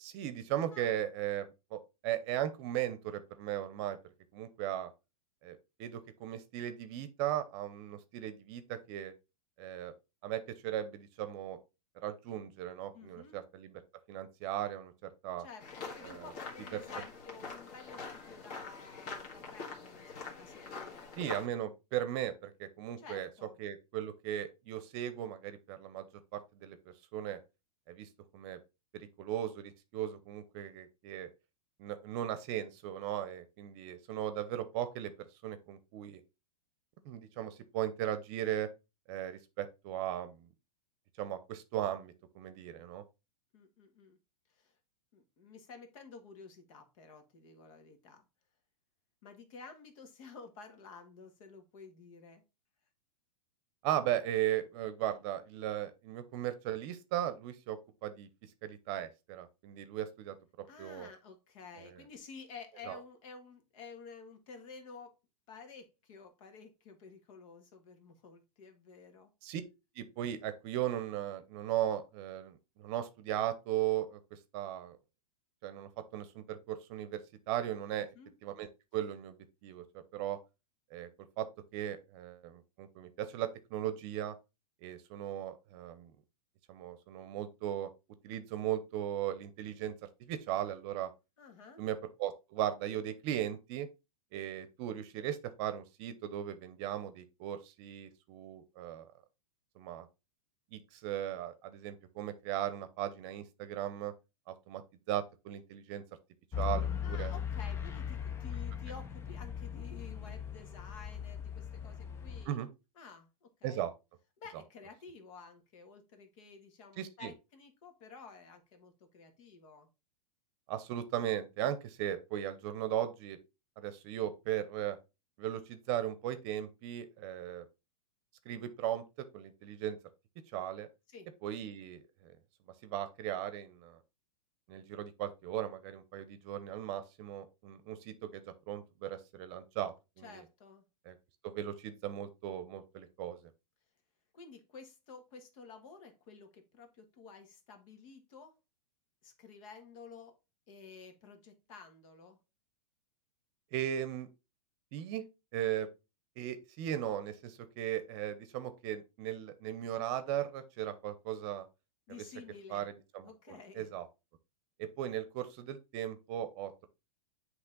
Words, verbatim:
Sì, diciamo che, ehm, boh, è è anche un mentore per me ormai, perché comunque ha ehm, vedo che come stile di vita ha uno stile di vita che, ehm, a me piacerebbe diciamo raggiungere, no, quindi una Mh-mh. certa libertà finanziaria, una certa, Certo, dammi un po' ehm, proprio un libertà. esempio un bell'esempio da da prendere insomma Sì, se almeno per me, perché comunque so certo. che quello che io seguo, magari per la maggior parte delle persone, è visto come pericoloso, rischioso, comunque che che n non ha senso, no, e quindi sono davvero poche le persone con cui, diciamo, si può interagire, ehm, rispetto a mhmm, diciamo a questo ambito, come dire, no? Mh, mh, mh. M mi stai mettendo curiosità però, ti dico la verità. Ma di che ambito stiamo parlando, se lo puoi dire? Ah beh, ehm, uhm, guarda il il mio commercialista, lui si occupa di fiscalità estera, quindi lui ha studiato Ah, proprio okay. ehm, Quindi sì, è è esa un è un è un è un terreno parecchio, parecchio pericoloso per molti, è vero. Sì, sì, poi ecco io non non ho ehm, non ho studiato, uhm, questa cioè non ho fatto nessun percorso universitario e non è Mh-mh. effettivamente quello il mio obiettivo, cioè però, ehm, col fatto che, ehm, comunque mi piace la tecnologia e sono ehm, diciamo sono molto utilizzo molto l'intelligenza artificiale, allora Ah-ah. lui mi ha proposto: "Guarda, io ho dei clienti e tu riusciresti a fare un sito dove vendiamo dei corsi su, uhm, insomma X, a ad esempio come creare una pagina Instagram automatizzata con l'intelligenza artificiale Ah, oppure". okay, quindi ti ti ti occupi anche di web designer, di queste cose qui? Mh-mh. Ah, okay. Esatto, Beh, è esatto, sì. creativo anche, oltre che Sì, diciamo sì. tecnico, però è anche molto creativo. Assolutamente, anche se poi al giorno d'oggi adesso io per velocizzare un po' i tempi, ehm, scrivo i prompt con l'intelligenza artificiale e Sì. poi, ehm, insomma si va a creare in nel giro di qualche ora, magari un paio di giorni al massimo, un un sito che è già pronto per essere lanciato, quindi, Certo. ehm, questo velocizza molto molto le cose. Quindi questo questo lavoro è quello che proprio tu hai stabilito scrivendolo e progettandolo? Ehm, sì, ehm, e sì e no, nel senso che, ehm, diciamo che nel nel mio radar c'era qualcosa che Di avesse a che fare, simile, diciamo, con okay. esatto. E poi nel corso del tempo ho tro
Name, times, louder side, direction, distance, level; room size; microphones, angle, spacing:
voice 1, 0.0-4.0 4.3-4.9 5.4-9.1 9.6-9.9 10.2-11.6 12.0-13.8 14.1-15.5 16.0-16.3 16.7-16.8 21.2-23.3 23.6-26.1 26.3-26.8 27.1-27.4 27.9-28.6 28.9-31.3 31.8-35.1 35.4-36.2 37.0-38.7 39.1-40.5 41.2-43.0 53.8-58.3 58.6-60.4 60.8-61.1 61.8-62.0 62.9-63.0 69.4-69.6 70.0-75.0 75.6-77.2 77.5-78.1 78.4-80.4 80.9-81.1 81.4-81.5 81.7-84.3 84.8-86.1 86.7-87.9 88.2-89.9 90.2-91.1 91.8-93.9 94.3-99.1 99.8-100.1 100.7-104.1 104.5-104.8 105.1-106.0 106.6-107.3 112.5-112.7 113.6-113.9 117.0-117.3 120.7-123.4 123.8-125.0 125.4-127.6 128.4-130.0 130.5-130.9 131.4-132.3 132.8-134.0 134.7-140.4 141.1-141.2 141.4-143.4 153.7-154.3 154.9-155.2 155.5-155.9 156.4-161.7 162.7-164.0 164.8-166.9, right 11 dB, 45° right, 0.8 m, -37 dB
voice 2, 12.9-13.4 15.4-21.1 23.0-23.6 43.5-44.2 44.5-44.7 45.1-48.2 49.2-52.4 60.7-65.2 65.5-69.3 78.0-78.3 91.4-91.8 107.0-112.6 113.0-113.8 114.4-119.9 131.1-131.3 140.2-140.8 144.3-148.5 149.2-150.4 150.7-152.4 162.1-162.9 163.2-163.9, left 5 dB, 55° left, 1.6 m, -52 dB
sound 1, 15.6-21.5, left 4 dB, 40° left, 1.8 m, -45 dB
sound 2, 106.5-112.5, left 8 dB, 10° left, 0.4 m, -38 dB
7.8 x 3.1 x 3.8 m
hypercardioid pair, 135°, 20 cm